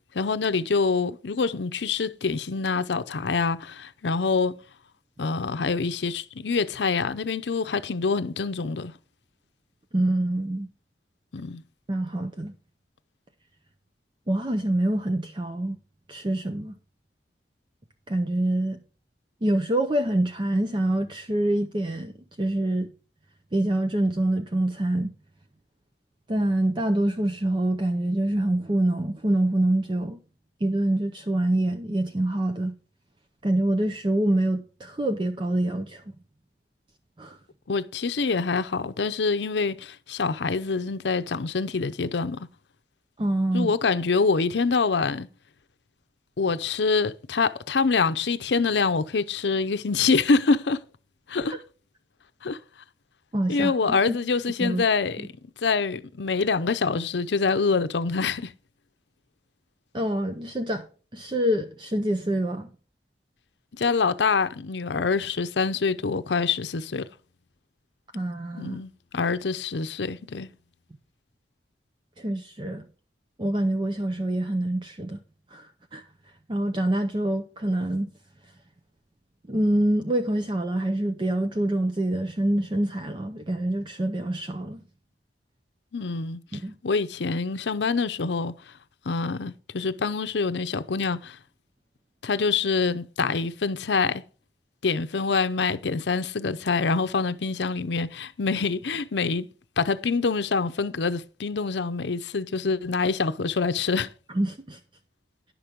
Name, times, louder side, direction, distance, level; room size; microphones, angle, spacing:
voice 1, 0.1-4.5 5.2-8.9 11.3-11.6 37.7-42.5 43.5-45.3 46.4-50.8 51.3-51.6 52.4-52.6 53.5-55.3 55.6-58.5 63.7-67.1 68.6-70.5 85.9-86.4 86.8-88.5 89.1-91.4 92.2-94.2 94.8-99.5 99.8-104.1, left 4 dB, 80° left, 0.6 m, -25 dB
voice 2, 9.9-10.7 11.9-12.5 14.3-15.8 16.1-16.7 18.1-18.8 19.4-22.1 22.4-22.9 23.5-25.1 26.3-30.2 30.6-32.7 33.4-36.0 37.2-37.4 43.2-43.7 53.3-53.7 54.1-54.2 54.6-54.8 59.9-60.8 61.1-62.7 68.1-68.8 72.2-72.8 73.4-75.2 75.5-75.7 75.9-76.0 76.5-78.1 79.5-84.8 86.5-86.7 104.4-104.8, right 1 dB, 25° right, 0.6 m, -25 dB
11.0 x 6.0 x 5.1 m
head